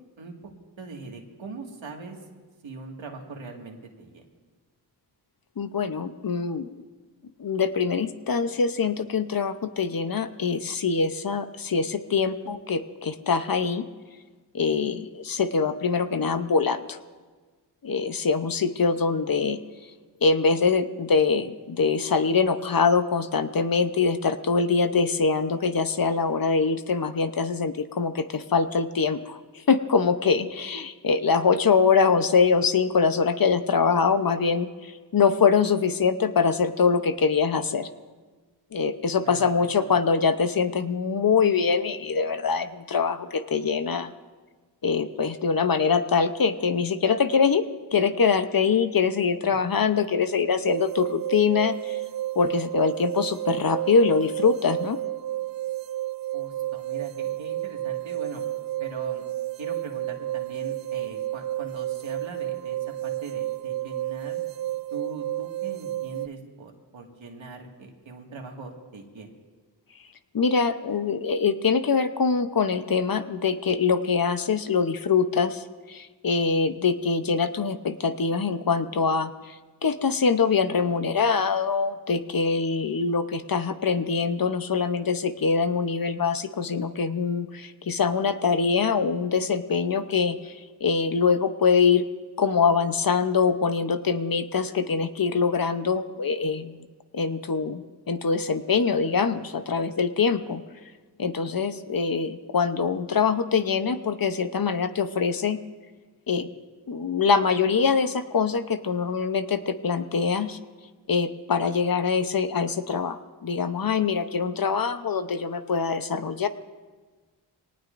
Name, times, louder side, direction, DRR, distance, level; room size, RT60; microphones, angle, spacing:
voice 1, 0.8-2.2 2.6-4.2 39.2-40.0 49.4-49.5 56.3-58.4 58.8-59.2 59.6-64.4 64.9-69.3, right 3 dB, 85° right, 1 dB, 2.1 m, -41 dB
voice 2, 5.6-6.7 7.4-13.8 14.5-17.0 17.8-19.6 20.2-29.4 29.7-37.9 38.7-44.1 44.8-47.6 47.9-52.0 52.4-55.0 70.3-79.5 79.8-92.0 92.4-96.9 97.1-100.6 101.2-105.6 106.3-106.5 106.9-110.6 111.1-116.5, left 5 dB, 50° left, 10 dB, 0.9 m, -24 dB
sound 1, 50.6-66.3, right 14 dB, 50° right, 0.5 m, -31 dB
23.5 x 18.5 x 2.6 m, 1.4 s
cardioid pair, 60°, 45 cm